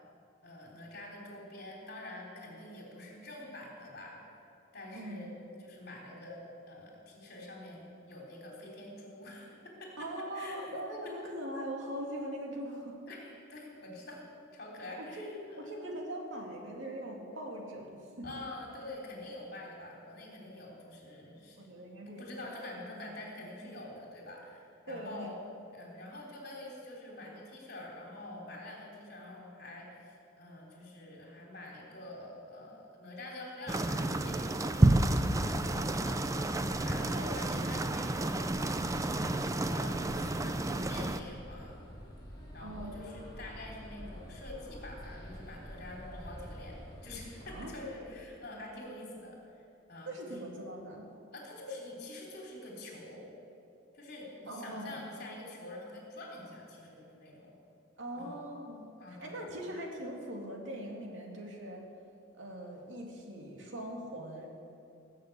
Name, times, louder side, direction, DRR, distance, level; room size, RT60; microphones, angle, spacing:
voice 1, 0.4-4.2 4.7-5.3 5.6-10.1 10.3-10.7 11.1-11.2 13.1-14.3 14.5-15.3 18.2-21.7 22.1-25.4 25.7-36.3 36.8-38.3 38.9-41.8 42.5-49.4 49.9-50.4 51.3-53.3 53.9-57.5 58.2-58.4 59.0-59.7, left 1 dB, 50° left, -2 dB, 3.5 m, -46 dB
voice 2, 4.9-5.3 10.0-13.0 15.0-18.3 21.6-22.2 24.9-25.3 42.6-43.0 47.4-47.7 50.1-51.1 54.5-55.0 58.0-61.9 62.3-64.5, right 1 dB, 75° right, 0 dB, 2.5 m, -41 dB
steady rain room window indoor, 33.7-41.2, right 1 dB, 15° right, 0.4 m, -30 dB
sound 1, 38.3-47.6, equal, 20° left, 3.1 m, -48 dB
19.0 x 6.7 x 8.4 m, 2.5 s
head